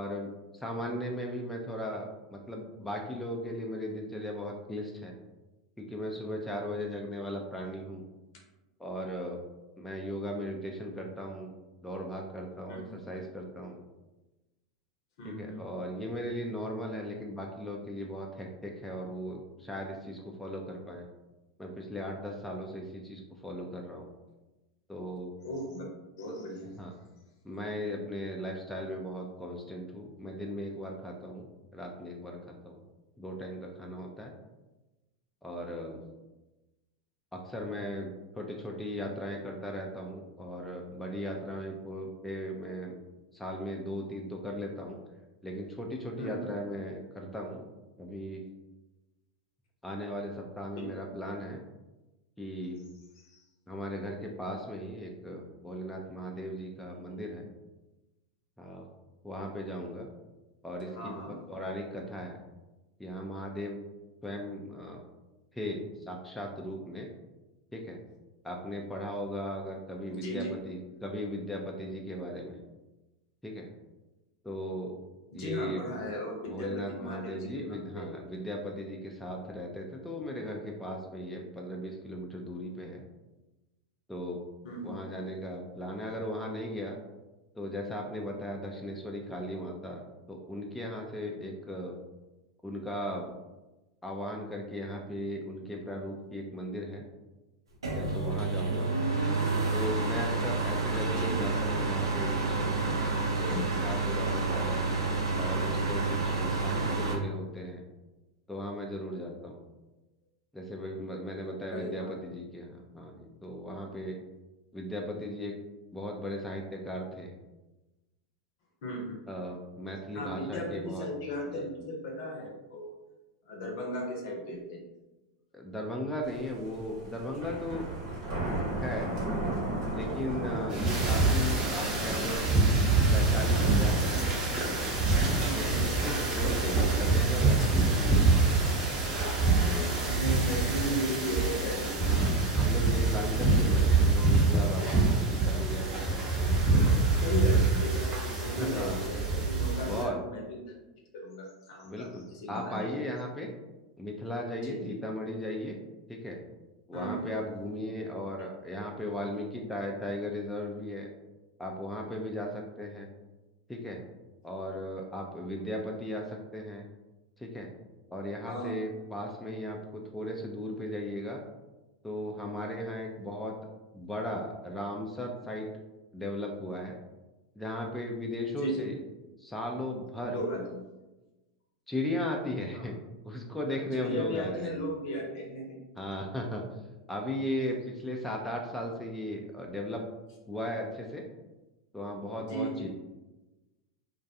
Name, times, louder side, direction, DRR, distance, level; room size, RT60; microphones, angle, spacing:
voice 1, 0.0-5.1 5.8-8.0 8.8-9.4 9.8-11.5 11.8-13.8 15.2-21.1 21.6-24.1 24.9-25.3 26.8-26.9 27.4-31.5 31.7-32.8 33.2-34.3 35.4-36.0 37.3-43.0 43.3-45.0 45.4-47.6 48.0-48.4 49.8-51.6 52.4-52.8 53.7-57.5 58.6-58.8 59.2-60.1 60.6-62.4 63.0-63.8 64.2-65.0 65.5-67.1 67.7-68.0 68.4-72.6 73.4-73.7 74.4-75.0 75.3-75.9 76.5-83.0 84.1-84.4 84.8-87.0 87.6-90.0 90.3-92.0 92.6-93.3 94.0-97.0 97.9-98.9 99.7-102.7 103.8-104.9 105.4-107.8 108.5-109.6 110.5-114.2 114.7-115.5 115.9-117.3 119.3-121.1 121.5-121.7 125.5-127.9 128.8-129.1 129.9-134.1 134.8-134.9 135.5-138.1 140.2-140.3 142.0-146.8 148.6-149.0 149.9-150.2 151.8-153.5 154.0-155.8 156.1-156.4 156.9-161.1 161.6-163.1 163.7-164.0 164.4-166.9 167.4-167.7 168.1-171.4 172.0-173.5 173.9-175.7 176.1-177.0 177.6-179.0 179.4-180.4 181.9-183.0 183.2-184.7 186.0-186.6 187.1-190.0 190.5-191.2 191.9-192.9, equal, 5° left, 0 dB, 0.3 m, -37 dB
voice 2, 15.2-15.6 25.4-25.8 26.2-26.7 46.2-46.6 50.7-50.9 53.2-53.4 60.9-61.4 70.1-70.5 75.3-78.1 84.6-85.0 101.0-101.4 103.3-103.8 111.7-112.1 118.8-119.2 120.1-122.9 123.5-124.8 135.2-136.0 136.4-136.8 137.6-137.7 139.6-142.2 146.4-146.7 147.1-150.7 151.1-152.9 154.6-155.0 156.9-157.2 168.5-168.8 178.6-178.9 180.2-180.8 182.7-182.9 183.7-185.8 192.4-192.9, equal, 60° left, 0 dB, 0.7 m, -36 dB
sound 1, 97.8-107.2, right 3 dB, 90° right, 0.4 m, -29 dB
Thunder, 126.2-144.0, right 1 dB, 60° right, 0.9 m, -38 dB
sound 2, 130.7-150.0, right 3 dB, 30° right, 0.7 m, -26 dB
2.3 x 2.2 x 2.7 m, 1.1 s
hypercardioid pair, 95°, 3 cm